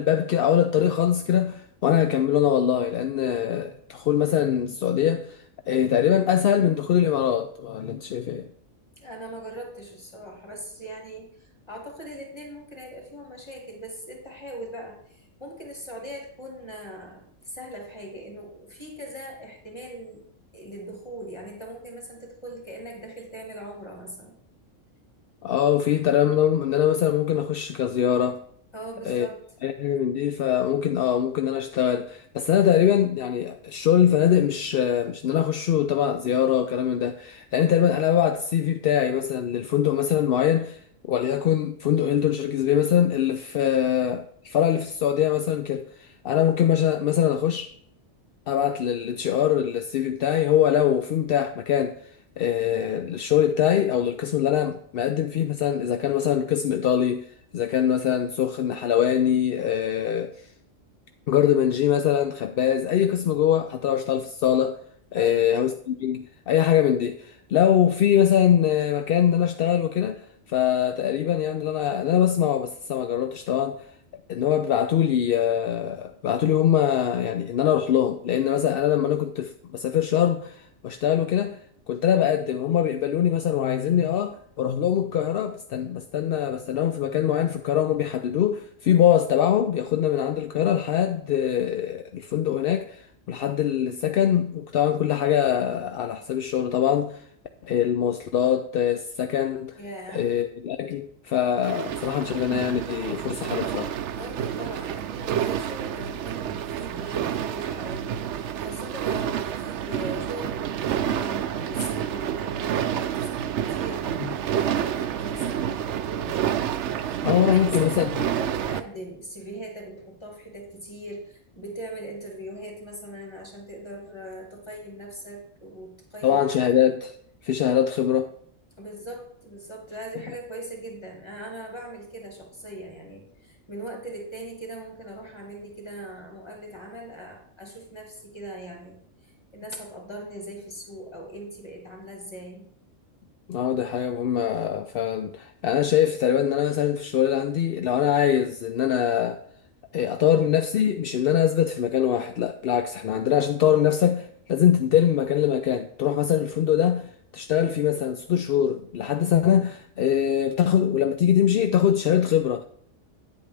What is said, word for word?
الباب كده اول الطريق خالص كده، وانا هكمله انا والله، لان دخول مثلا السعوديه آه، تقريبا اسهل من دخول الامارات، ولا انت شايف ايه؟ انا ما جربتش الصراحة، بس يعني اعتقد الاتنين ممكن هيبقى فيهم مشاكل، بس انت حاول بقى. ممكن السعودية تكون آه، سهلة في حاجة انه في كذا احتمال للدخول. يعني انت ممكن مثلا تدخل كأنك داخل تعمل عمرة مثلا. اه، وفي ترمم ان انا مثلا ممكن اخش كزياره، اه آه، بالظبط. اي حاجه من دي، فممكن اه ممكن ان انا اشتغل. بس انا تقريبا يعني الشغل الفنادق مش آه، مش ان انا اخشه تبع زياره وكلام من ده، لان تقريبا انا ببعت السي في بتاعي مثلا للفندق مثلا معين، وليكن فندق هيلتون شركه زي مثلا اللي في آه، الفرع اللي في السعوديه مثلا كده. انا ممكن مثلا مثلا اخش ابعت للاتش ار السي في بتاعي، هو لو في متاح مكان آه، للشغل بتاعي او للقسم اللي انا مقدم فيه، مثلا اذا كان مثلا قسم ايطالي، اذا كان مثلا سخن حلواني آه، جارد منجي مثلا خباز، اي قسم جوه، حتى لو اشتغل في الصاله ايوه. هاوس كيبنج، اي حاجه من دي. لو في مثلا آه، مكان ان انا اشتغل وكده، فتقريبا يعني اللي انا اللي انا بسمعه، بس لسه ما جربتش طبعا، ان هو بيبعتوا لي بيبعتوا لي هم، يعني ان انا اروح لهم، لان مثلا انا لما انا كنت في- بسافر شرم واشتغل وكده، كنت انا بقدم هم بيقبلوني مثلا وعايزيني اه بروح لهم القاهره، بستنى بستنى بستناهم في مكان معين في القاهره، هم بيحددوه في باص تبعهم بياخدنا من عند القاهره لحد آه، الفندق هناك، ولحد السكن، وطبعا كل حاجه على حساب الشغل طبعا، المواصلات السكن ياه. آه، الاكل. فبصراحه انا شايف انها يعني فرصه حلوه بصراحه. ايوه طبعا، يعني هي الشغل في الفنادق مفيد جدا جدا كمان. خاصة لو في شغل اونلاين او على السي في، هتفيد كتير للمقدمين مثلا. اه ممكن بحيث انك مثلا. وانت بتقدم سيفيهاتك بتحطها في حتت كتير، بتعمل انترفيوهات مثلا عشان تقدر آه، تقيم نفسك وتقيم طبعا حالك. شهادات، في شهادات خبرة. بالظبط بالظبط. لا دي حاجة كويسة جدا. أنا أنا بعمل كده شخصيا يعني، من وقت للتاني كده ممكن أروح أعمل لي كده مقابلة عمل، أ- أشوف نفسي كده يعني الناس هتقدرني ازاي في السوق أو قيمتي بقت عاملة ازاي. اه دي حاجة مهمة فعلا. يعني أنا شايف تقريبا إن أنا مثلا في الشغل اللي عندي، لو أنا عايز إن أنا إيه، أطور من نفسي، مش إن أنا أثبت في مكان واحد، لا بالعكس، إحنا عندنا عشان تطور من نفسك لازم تنتقل من مكان لمكان، تروح مثلا الفندق ده تشتغل فيه مثلا ست شهور لحد سنة، إيه، بتاخد، ولما تيجي تمشي تاخد شهادة خبرة.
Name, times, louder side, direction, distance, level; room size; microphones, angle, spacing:
voice 1, 0.0-8.5 25.4-28.4 29.1-29.3 29.6-40.8 41.1-47.7 48.5-52.0 52.4-57.3 57.5-60.3 61.3-64.8 65.1-73.8 74.3-81.6 81.9-97.2 97.6-99.7 100.1-103.9 114.2-114.3 117.2-118.2 126.2-127.1 127.4-128.3 143.5-149.4 149.9-162.6, left 10 dB, 65° left, 0.6 m, -23 dB
voice 2, 9.0-20.2 20.5-24.4 28.7-29.4 65.2-65.6 99.8-100.3 104.2-116.5 117.0-126.7 128.8-142.7, right 1 dB, 20° left, 2.0 m, -40 dB
sound 1, 101.6-118.8, right 9 dB, 70° right, 0.8 m, -29 dB
9.5 x 8.2 x 3.4 m
omnidirectional pair, 1.3 m